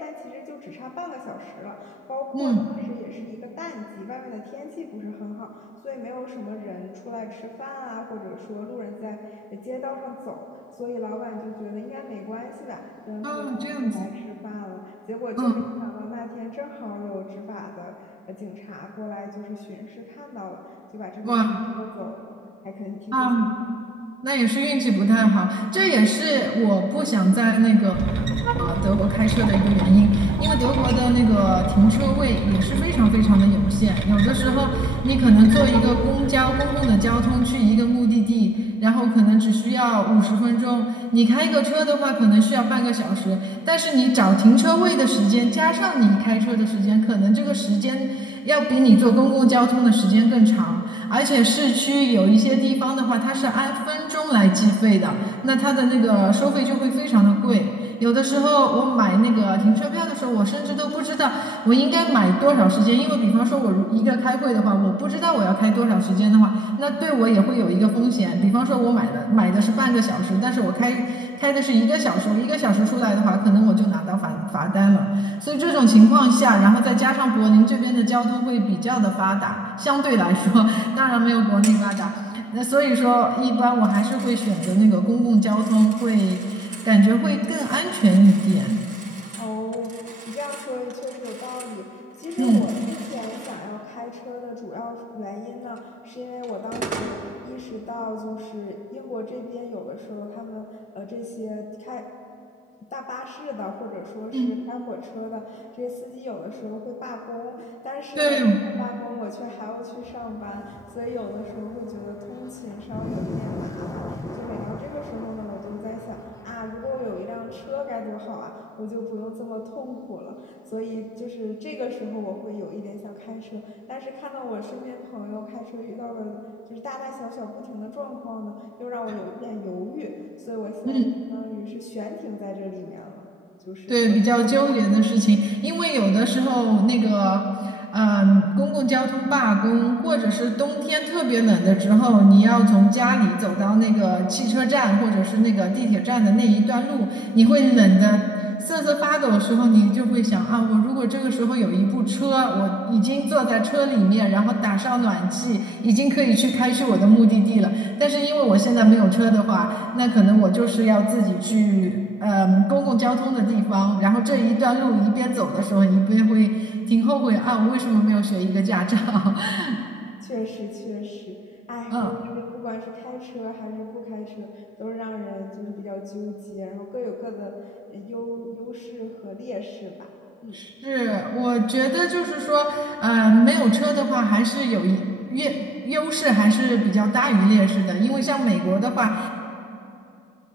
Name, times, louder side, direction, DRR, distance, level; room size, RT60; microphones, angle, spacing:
voice 1, 0.0-21.4 21.8-22.4 22.6-23.3 89.4-102.1 102.9-133.2 133.6-134.1 170.2-171.4 171.7-180.1 180.4-180.6, left 2 dB, 35° left, 3 dB, 1.5 m, -34 dB
voice 2, 13.2-14.1 15.4-15.5 21.2-21.6 23.1-23.5 24.2-28.0 28.6-88.8 92.4-92.6 104.3-104.5 108.2-108.6 130.9-131.0 133.9-169.8 171.9-172.1 180.5-185.0 185.3-189.3, right 2 dB, 20° right, 3 dB, 1.1 m, -19 dB
sound 1, 27.9-37.4, right 4 dB, 80° right, 1.1 m, -25 dB
Telephone, 81.6-82.2 83.7-84.8 85.4-86.9 87.3-91.8 92.1-93.7 95.8-95.9 96.4-97.2, right 3 dB, 40° right, 1.5 m, -38 dB
sound 2, 110.0-117.8, left 2 dB, 15° left, 0.9 m, -37 dB
16.5 x 5.6 x 8.9 m, 2.5 s
cardioid pair, 90°, 20 cm